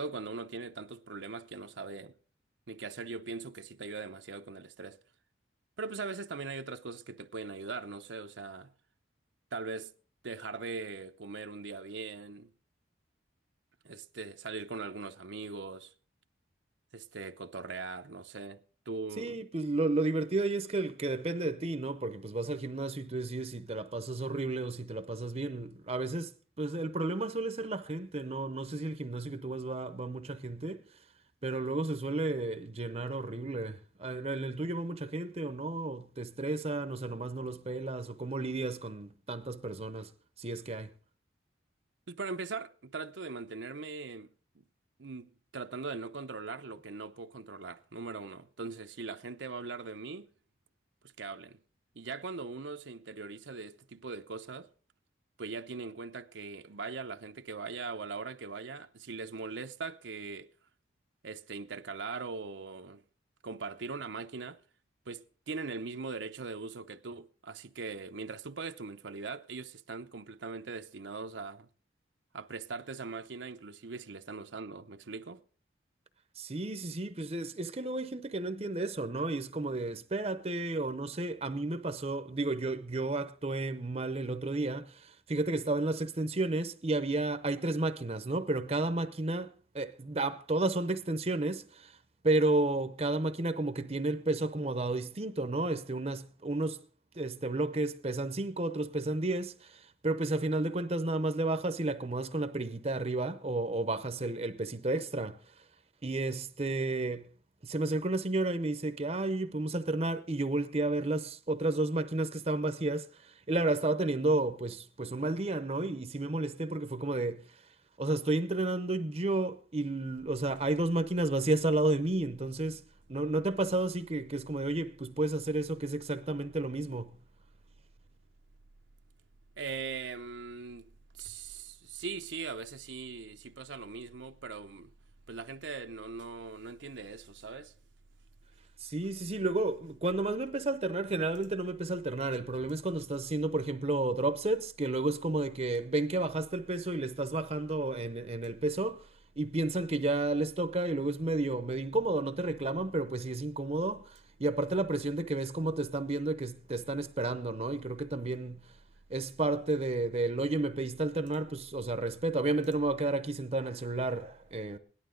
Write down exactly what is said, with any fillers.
Cuando uno tiene tantos problemas que no sabe ni qué hacer, yo pienso que sí te ayuda demasiado con el estrés. Pero pues a veces también hay otras cosas que te pueden ayudar, no sé, o sea, tal vez dejar de comer un día bien, este, salir con algunos amigos, este, cotorrear, no sé. Sí, Tú, pues lo, lo divertido ahí es que, el que depende de ti, ¿no? Porque pues vas al gimnasio y tú decides si te la pasas horrible o si te la pasas bien. A veces, pues el problema suele ser la gente, ¿no? No sé si el gimnasio que tú vas va, va mucha gente, pero luego se suele llenar horrible. Ah, ¿En el tuyo va mucha gente o no? ¿O te estresan? O sea, nomás no los pelas. ¿O cómo lidias con tantas personas? Si es que hay. pues para empezar, trato de mantenerme mm, tratando de no controlar lo que no puedo controlar, número uno. Entonces, si la gente va a hablar de mí, pues que hablen. Y ya cuando uno se interioriza de este tipo de cosas, pues ya tiene en cuenta que vaya la gente que vaya o a la hora que vaya, si les molesta que este intercalar o compartir una máquina, pues tienen el mismo derecho de uso que tú. Así que mientras tú pagues tu mensualidad, ellos están completamente destinados a, a prestarte esa máquina, inclusive si la están usando. ¿Me explico? Sí, sí, sí, pues es, es que luego hay gente que no entiende eso, ¿no? Y es como de, espérate, o no sé, a mí me pasó, digo, yo, yo actué mal el otro día, fíjate que estaba en las extensiones y había, hay tres máquinas, ¿no? Pero cada máquina, eh, da- todas son de extensiones, pero cada máquina como que tiene el peso acomodado distinto, ¿no? Este, unas, unos este, bloques pesan cinco, otros pesan diez, pero pues a final de cuentas nada más le bajas y le acomodas con la perillita de arriba o, o bajas el el pesito extra. Y este, se me acercó una señora y me dice que, ay, oye, podemos alternar. Y yo volteé a ver las otras dos máquinas que estaban vacías. Y la verdad estaba teniendo, pues, pues un mal día, ¿no? Y, y sí me molesté porque fue como de, o sea, estoy entrenando yo y, l- o sea, hay dos máquinas vacías al lado de mí. Entonces, ¿no, no te ha pasado así que, que es como de, oye, pues puedes hacer eso que es exactamente lo mismo? Em, sí, sí, a veces sí, sí pasa lo mismo, pero pues la gente no, no, no entiende eso, ¿sabes? Sí, sí, sí. Luego, cuando más me empieza a alternar, generalmente no me empieza a alternar. El problema es cuando estás haciendo, por ejemplo, drop sets, que luego es como de que ven que bajaste el peso y le estás bajando en, en el peso y piensan que ya les toca y luego es medio, medio incómodo. No te reclaman, pero pues sí es incómodo. Y aparte la presión de que ves cómo te están viendo y que te están esperando, ¿no? Y creo que también es parte de, del, oye, me pediste alternar, pues, o sea, respeto. Obviamente no me voy a quedar aquí sentado en el celular. eh,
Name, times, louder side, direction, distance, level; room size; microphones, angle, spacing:
voice 1, 0.0-2.1 2.7-5.0 5.8-8.7 9.5-9.9 10.2-12.5 13.8-15.9 16.9-19.4 42.1-44.6 45.0-50.3 51.2-51.6 51.9-54.7 55.4-60.5 61.2-63.0 63.4-64.6 65.1-71.7 72.3-75.4 129.6-134.9 135.3-137.7 142.6-142.7, right 4 dB, 85° right, 0.8 m, -41 dB
voice 2, 19.2-26.3 26.6-30.8 31.4-40.1 40.4-40.9 76.4-92.0 92.2-96.8 97.1-105.4 106.0-107.3 107.6-117.7 118.0-122.8 123.1-127.2 138.8-149.1 149.4-158.7 159.1-164.8, right 2 dB, 35° right, 0.7 m, -32 dB
17.5 x 11.5 x 3.9 m
head